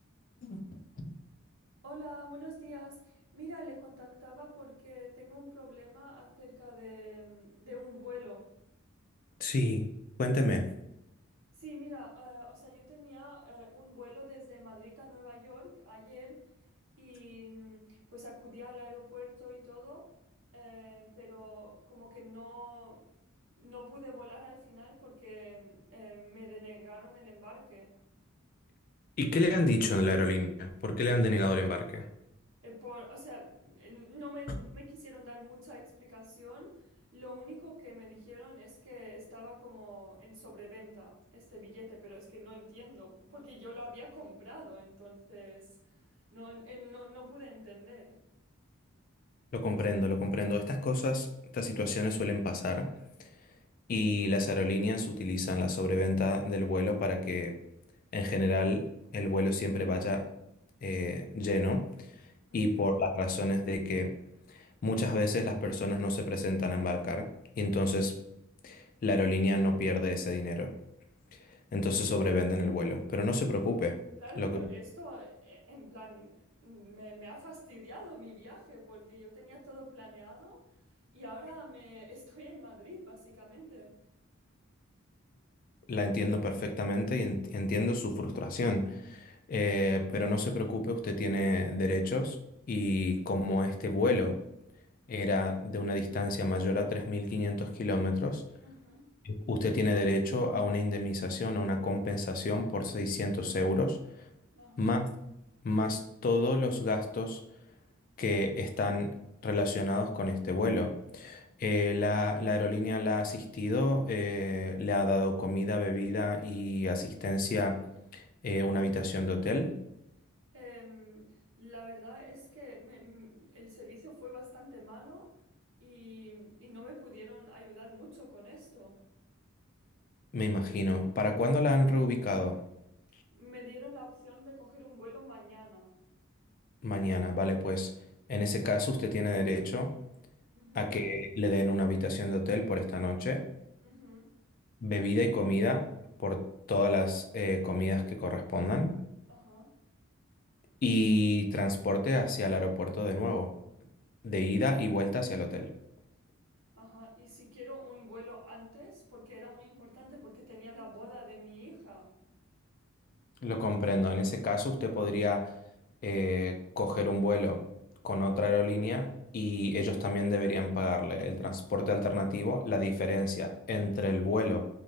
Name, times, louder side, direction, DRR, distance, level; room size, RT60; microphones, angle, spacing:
voice 1, 1.8-8.5 11.6-16.4 17.0-20.1 20.5-23.0 23.6-28.0 32.6-36.9 37.1-45.7 46.3-48.2 62.5-62.7 74.2-80.6 81.1-83.9 98.6-99.0 104.5-104.9 120.5-125.3 125.8-129.0 133.3-135.9 140.5-140.9 143.8-144.3 149.3-149.7 156.7-162.1, left 1 dB, 65° right, -3 dB, 1.1 m, -48 dB
voice 2, 9.4-9.9 10.2-10.7 29.2-32.1 49.5-51.3 51.5-52.9 53.9-57.6 58.1-58.8 59.1-60.3 60.8-61.8 62.5-64.1 64.5-67.3 67.6-68.1 68.6-70.7 71.7-74.0 74.4-74.5 85.9-92.4 92.7-94.3 95.1-98.4 99.2-104.0 104.8-105.1 105.6-107.4 108.2-109.1 109.4-117.8 118.1-119.7 130.3-132.6 136.8-137.9 138.3-139.9 140.7-143.4 144.8-145.9 146.2-146.4 146.7-148.9 150.8-153.5 154.2-155.7 163.4-165.5 166.0-167.6 168.0-169.1 169.3-174.7, left 2 dB, 40° left, 6 dB, 0.3 m, -30 dB
2.5 x 2.5 x 3.1 m, 0.82 s
head